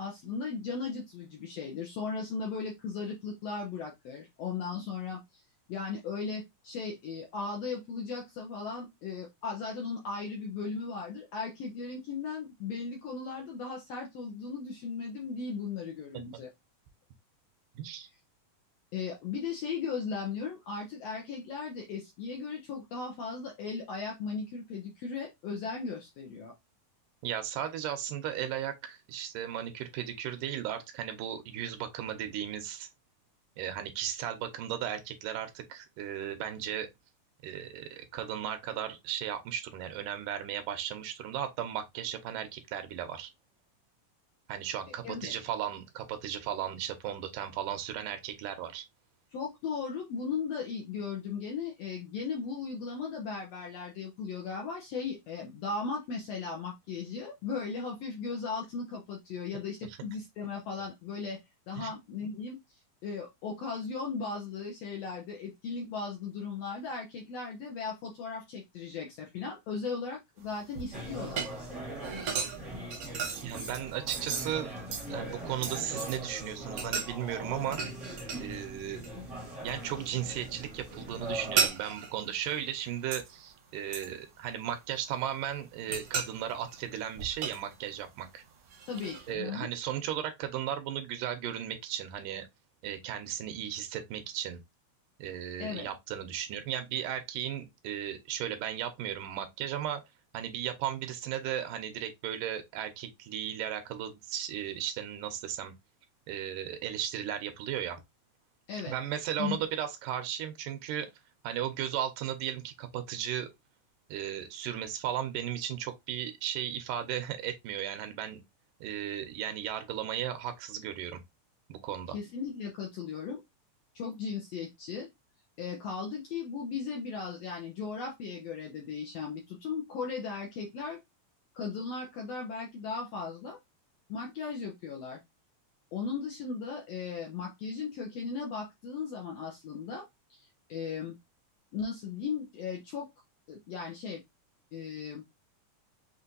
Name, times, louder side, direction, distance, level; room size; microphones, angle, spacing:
voice 1, 0.0-5.4 5.7-16.5 18.9-26.5 45.0-45.3 49.3-61.4 61.7-62.6 63.0-71.5 88.9-89.7 95.6-95.9 108.7-108.9 109.4-109.6 122.1-123.4 123.9-125.1 125.6-131.0 131.5-133.6 134.1-135.2 135.9-141.1 141.7-143.1 143.5-144.2 144.7-145.4, left 5 dB, 80° left, 1.5 m, -37 dB
voice 2, 17.8-18.1 27.2-32.9 33.6-36.9 37.4-43.3 44.5-48.8 59.9-60.0 61.8-61.9 73.4-74.7 75.1-77.8 78.4-79.0 79.6-88.4 89.3-92.5 92.8-94.6 95.2-100.0 100.3-105.7 106.3-108.0 108.9-111.1 111.4-113.5 114.1-118.4 118.8-121.2 121.7-122.2, right 10 dB, 85° right, 2.2 m, -36 dB
sound 1, 70.4-76.3 76.7-78.7 79.0-79.8 80.1-83.4 83.9-85.1 85.5-88.2 88.7-89.3, right 5 dB, 70° right, 1.3 m, -36 dB
sound 2, 70.9-81.7, right 1 dB, 50° right, 0.4 m, -41 dB
6.0 x 2.5 x 2.6 m
omnidirectional pair, 3.8 m